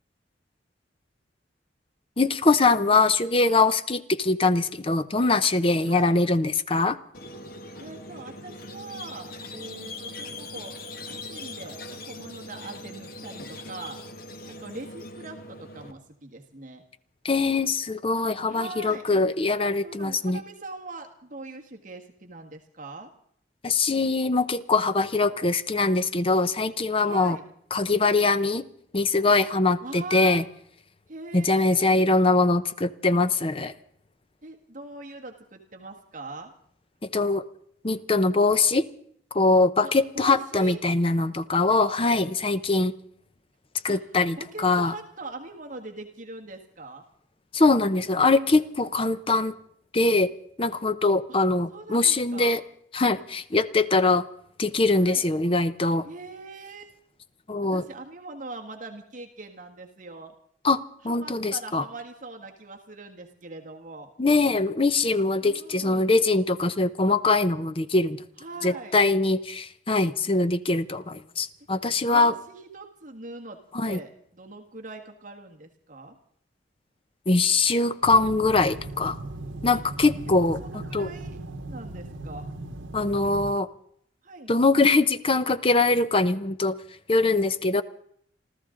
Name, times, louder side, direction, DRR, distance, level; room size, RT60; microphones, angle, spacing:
voice 1, 2.2-7.0 17.2-20.4 23.6-27.4 27.7-28.6 28.9-30.4 31.3-33.7 37.0-37.4 37.8-38.9 39.3-42.9 43.8-44.9 47.5-49.5 49.9-50.3 50.6-52.6 52.9-54.3 54.6-56.1 57.5-57.8 60.6-61.8 64.2-68.2 68.6-72.3 73.7-74.0 77.3-79.2 79.6-80.6 80.9-81.1 82.9-83.7 84.5-86.8 87.1-87.8, left 3 dB, 30° left, 13 dB, 0.7 m, -22 dB
voice 2, 5.8-6.2 7.8-10.8 11.1-11.8 12.0-14.0 14.5-16.8 18.5-19.2 19.8-23.1 27.0-27.4 29.8-30.4 31.1-32.1 34.4-36.5 39.8-40.8 43.9-44.0 44.4-47.0 51.7-52.6 55.0-55.2 56.0-56.9 57.7-60.3 61.0-64.1 65.4-66.1 68.4-69.0 72.1-73.6 73.9-76.1 79.7-79.8 80.3-81.4 81.7-82.5 84.2-84.5, right 3 dB, 40° right, 3 dB, 1.6 m, -41 dB
Squeak, 7.1-15.9, left 2 dB, 50° left, 1.4 m, -41 dB
sound 1, 78.0-83.5, right 2 dB, 85° right, 1.1 m, -38 dB
28.0 x 13.5 x 3.8 m, 0.67 s
head